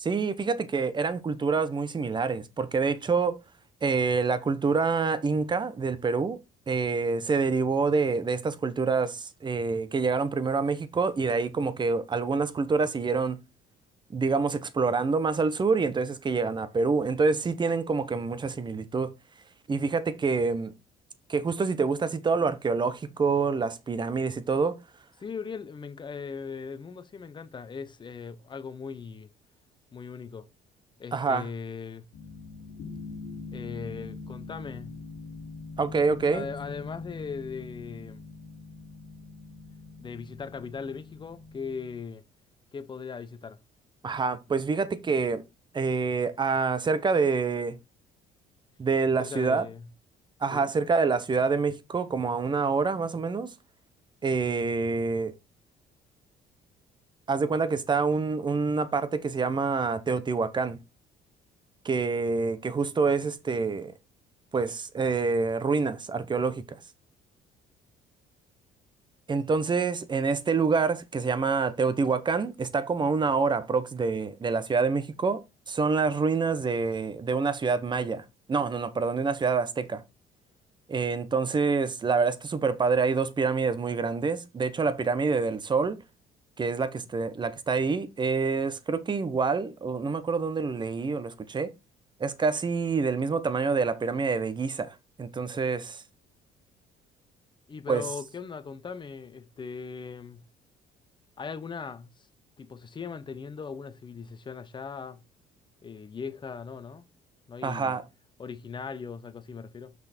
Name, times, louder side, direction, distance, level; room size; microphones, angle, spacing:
voice 1, 0.0-3.4 3.8-6.4 6.7-13.4 14.1-19.1 19.7-20.7 21.3-24.8 31.1-31.4 35.8-36.4 44.0-45.4 45.7-47.8 48.8-49.6 50.4-53.5 54.2-55.3 57.3-60.8 61.8-63.9 64.5-66.8 69.3-75.4 75.7-80.0 80.9-86.0 86.6-91.7 92.2-96.0 97.9-98.1 107.6-108.0, right 4 dB, 25° right, 1.0 m, -27 dB
voice 2, 25.2-29.3 29.9-30.5 31.0-32.0 33.5-34.9 36.3-38.2 40.0-42.2 42.7-43.6 49.2-49.9 50.5-50.7 97.7-100.4 101.4-102.3 102.6-105.2 105.8-107.1 107.5-108.0 108.4-109.9, left 5 dB, 30° left, 0.8 m, -39 dB
sound 1, 32.1-42.0, left 3 dB, 60° left, 1.9 m, -43 dB
6.1 x 5.7 x 4.4 m
cardioid pair, 110°, 17 cm